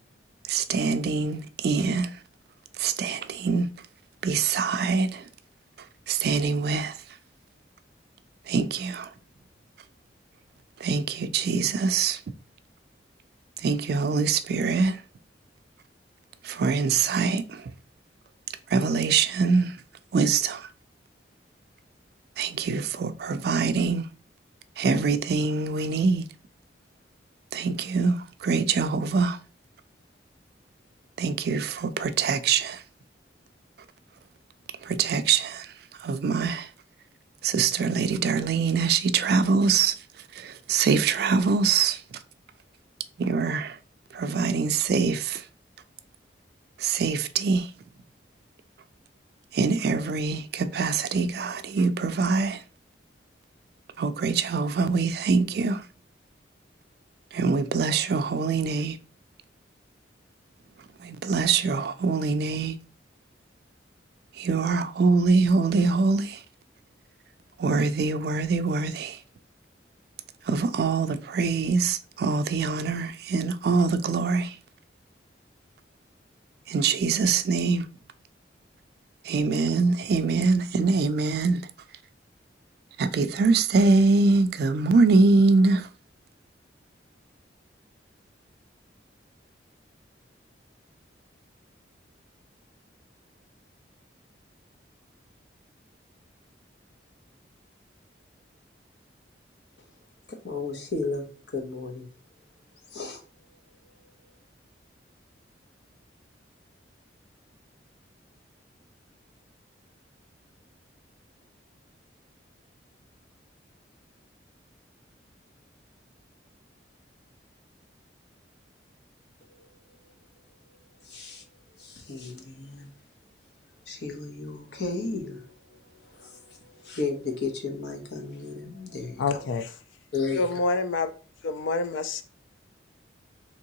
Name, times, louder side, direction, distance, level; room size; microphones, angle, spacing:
voice 1, 0.5-2.1 2.8-3.7 4.2-5.3 6.1-6.9 8.5-9.1 10.8-12.2 13.6-15.0 16.4-17.7 18.7-19.8 20.1-20.7 22.4-24.1 24.8-26.3 27.5-29.4 31.2-32.8 34.8-35.7 36.0-36.7 37.4-40.0 40.3-42.0 43.2-43.8 44.1-45.4 46.8-47.7 49.5-52.6 54.0-55.8 57.3-59.0 61.0-62.8 64.3-66.4 67.6-69.2 70.4-74.6 76.7-77.9 79.2-81.6 83.0-85.9, right 4 dB, 55° right, 0.3 m, -24 dB
voice 2, 100.3-101.2 101.5-102.1 102.9-103.2 103.9-104.1 119.4-119.7 120.0-120.1 121.0-122.9 123.9-129.2 130.1-130.4, left 4 dB, 65° left, 0.9 m, -34 dB
voice 3, 129.2-129.7 130.4-131.1 131.4-132.2, left 3 dB, 80° left, 0.3 m, -27 dB
3.6 x 2.9 x 2.8 m
head